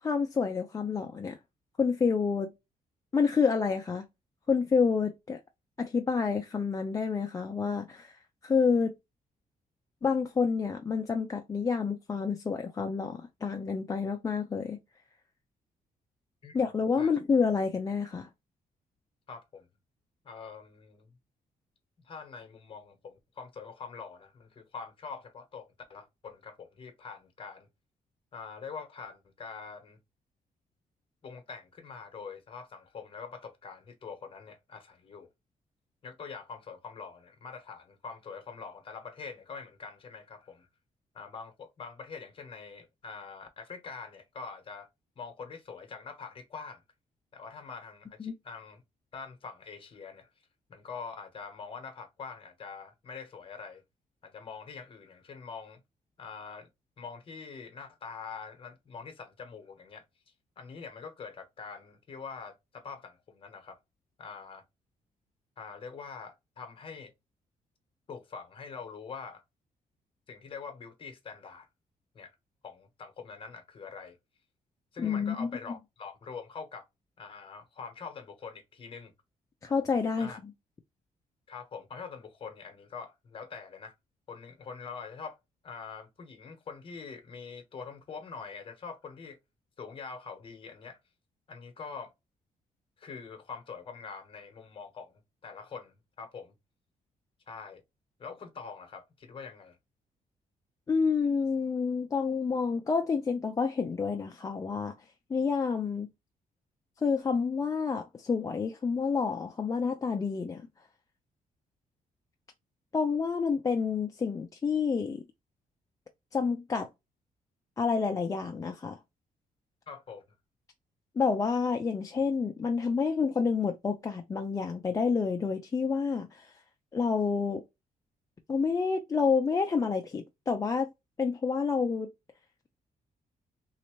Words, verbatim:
ความสวยหรือความหล่อเนี่ย คุณฟิลมันคืออะไรคะ? คุณฟิลจะอธิบายคำนั้นได้ไหมคะว่า คือ บางคนเนี่ยมันจำกัดนิยามความสวยความหล่อต่างกันไปมาก ๆ เลย อืม อยากรู้ว่า มันคได้ครับ ืออะไรกันแน่คะ? ครับผม เอ่อ ถ้าในมุมมองของผม ความสวยกับความหล่อนะ มันคือความชอบเฉพาะตัวของแต่ละคนครับผม ที่ผ่านการ อ่า เรียกว่าผ่านการ ปรุงแต่งขึ้นมาโดยสภาพสังคม แล้วก็ประสบการณ์ที่ตัวคนนั้นเนี่ยอาศัยอยู่ ยกตัวอย่างความสวยความหล่อเนี่ย มาตรฐานความสวยความหล่อของแต่ละประเทศเนี่ยก็ไม่เหมือนกัน ใช่ไหมครับผม อ่า บาง ค บางประเทศ อย่างเช่น ใน อ่า แอฟริกาเนี่ย ก็อาจจะมองคนที่สวยจากหน้าผากที่กว้าง แต่ว่าถ้ามาทางอาชอือฮิ ึ ทางด้านฝั่งเอเชียเนี่ย มันก็อาจจะมองว่าหน้าผากกว้างเนี่ยอาจจะไม่ได้สวยอะไร อาจจะมองที่อย่างอื่น อย่างเช่น มอง อ่า มองที่หน้าตา ล มองที่สันจมูก อย่างเงี้ย อันนี้เนี่ยมันก็เกิดจากการที่ว่าสภาพสังคมนั้นน่ะครับ อ่า อ่า เรียกว่าทำให้ ปลูกฝังให้เรารู้ว่า สิ่งที่เรียกว่า บิวตี สแตนดาร์ด เนี่ย ของสังคมนั้น ๆ น่ะคืออะไร ซึอ่ืงมันก็เอาไปหลอม ม หลอมรวมเข้ากับ อ่า ความชอบส่วนบุคคลอีกทีหนึ่ง เข้าใจได้อคา ่ะ ครับผม ความชอบส่วนบุคคลเนี่ย อันนี้ก็แล้วแต่เลยนะ คนหนึ่ง คนเราอาจจะชอบ อ่า ผู้หญิงคนที่มีตัวท้วม ๆ หน่อย อาจจะชอบคนที่สูงยาวเข่าดี อันเนี้ย อันนี้ก็ คือความสวยความงามในมุมมองของแต่ละคนครับผม ใช่ แล้วคุณตองล่ะครับ คิดว่ายังไง? อืม ตองมอง ก็จริง ๆ ตองก็เห็นด้วยนะคะว่า นิยาม คือคำว่าสวย คำว่าหล่อ คำว่าหน้าตาดีเนี่ย ตองว่ามันเป็นสิ่งที่ จำกัดอะไรหลาย ๆ อย่างนะคะ ครับผม แบบว่า อย่างเช่น มันทำให้คนคนหนึ่งหมดโอกาสบางอย่างไปได้เลย โดยที่ว่าเรา เราไม่ได้ เราไม่ได้ทำอะไรผิด แต่ว่าเป็นเพราะว่าเรา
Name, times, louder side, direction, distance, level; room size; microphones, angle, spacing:
voice 1, 0.0-1.4 1.8-2.5 3.1-4.1 4.5-5.4 5.8-8.9 10.0-14.8 16.5-18.3 48.2-48.3 75.0-75.5 79.6-80.5 100.9-105.0 105.3-106.1 107.0-110.7 112.9-115.2 116.3-116.9 117.8-119.0 121.2-126.6 126.9-127.6 128.5-130.9 131.2-132.1, left 5 dB, 20° left, 0.4 m, -29 dB
voice 2, 19.3-19.7 20.2-21.1 22.0-27.7 28.3-30.0 31.2-35.3 36.0-40.7 41.1-44.9 45.2-46.8 47.3-48.8 49.1-50.3 50.7-53.8 54.2-55.8 56.2-56.7 57.0-60.0 60.6-63.8 64.2-64.6 65.6-67.1 68.1-69.4 70.3-71.7 72.1-72.3 72.6-74.2 74.9-76.9 77.2-79.1 80.2-80.4 81.5-83.9 84.3-85.4 85.6-89.4 89.8-91.0 91.5-92.1 93.0-96.5 97.5-97.8 98.2-99.8 119.9-120.2, left 5 dB, 35° left, 1.1 m, -44 dB
3.3 x 2.8 x 2.9 m
cardioid pair, 155°, 15 cm